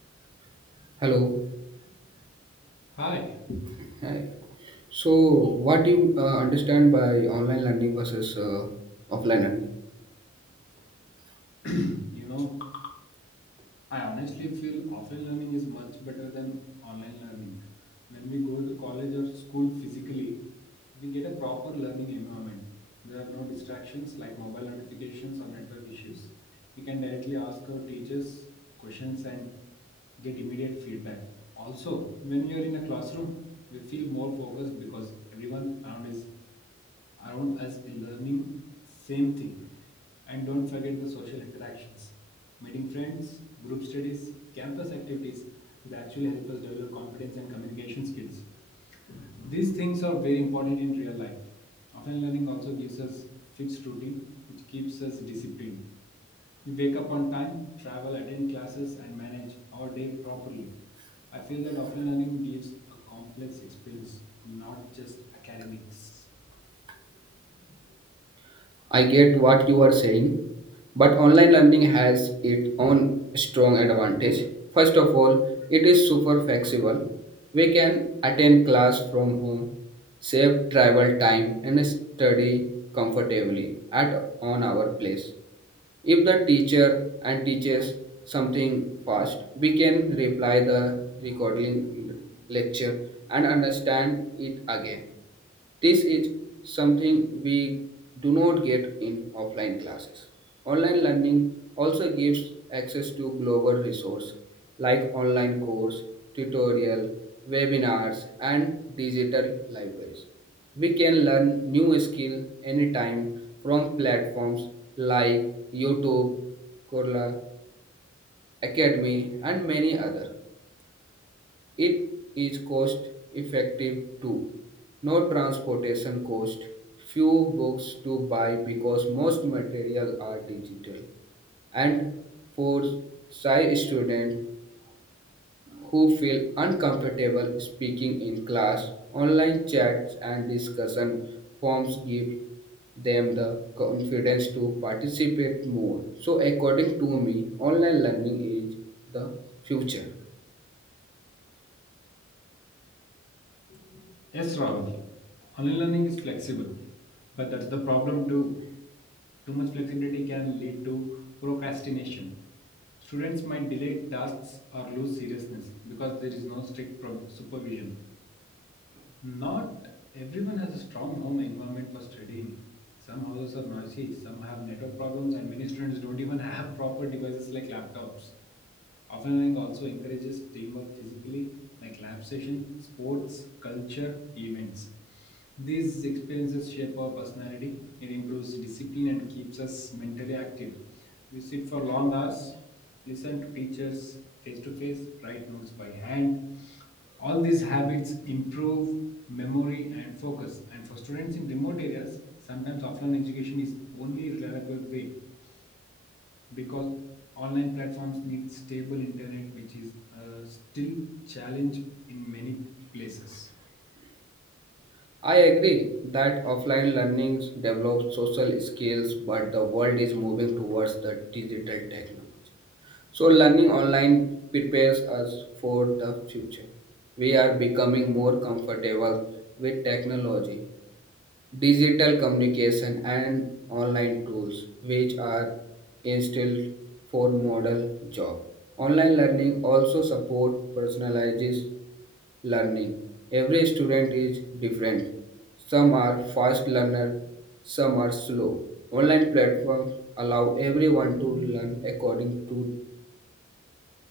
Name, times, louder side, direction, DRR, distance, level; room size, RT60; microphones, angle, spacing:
voice 1, 1.0-1.4 4.0-4.2 4.6-8.7 9.1-9.7 68.9-70.4 71.0-73.1 73.3-74.4 74.7-75.4 75.7-77.0 77.5-79.7 80.2-82.6 82.9-85.3 86.0-87.9 88.3-92.1 92.5-93.0 93.3-95.0 95.8-96.3 96.6-97.8 98.2-100.2 100.7-101.5 101.8-102.4 102.7-104.3 104.8-106.0 106.4-107.1 107.5-110.1 110.8-113.3 113.6-114.6 115.0-115.4 115.7-116.3 116.9-117.3 118.6-120.3 121.8-122.0 122.4-123.0 123.3-124.4 125.0-126.5 127.2-131.0 131.7-132.1 132.6-132.9 133.3-134.3 135.8-141.2 141.6-142.3 143.0-148.7 149.1-149.3 149.7-150.1 215.2-222.0 223.1-224.3 224.5-226.6 227.2-229.2 229.6-230.6 231.5-235.5 236.0-236.7 237.1-238.3 238.8-241.6 242.4-242.9 243.3-245.0 245.7-247.1 247.7-248.6 248.9-249.9 250.2-252.7, right 2 dB, 25° right, 5 dB, 0.3 m, -23 dB
voice 2, 2.9-3.6 5.4-5.5 11.6-12.9 13.9-17.5 18.1-20.4 20.9-22.6 23.0-26.3 26.8-28.4 28.8-29.5 30.2-31.2 31.6-36.2 37.2-38.6 39.0-39.6 40.3-42.1 42.6-44.2 44.5-45.4 45.8-48.3 49.1-51.3 51.9-53.2 53.6-54.2 54.7-55.8 56.6-60.7 61.3-64.2 64.4-65.1 65.4-66.2 72.8-72.9 153.7-154.9 155.5-156.7 157.3-158.6 159.5-161.1 161.4-162.3 163.0-167.9 169.2-169.7 170.1-172.5 173.1-178.3 179.1-181.5 181.8-182.7 183.0-184.9 185.2-190.7 191.3-192.5 193.1-194.2 194.5-196.8 197.2-198.9 199.3-202.2 202.5-205.1 206.5-207.0 207.4-211.8 212.1-212.6 212.9-213.5, equal, 60° left, 2 dB, 0.7 m, -33 dB
4.1 x 2.7 x 2.5 m, 0.86 s
head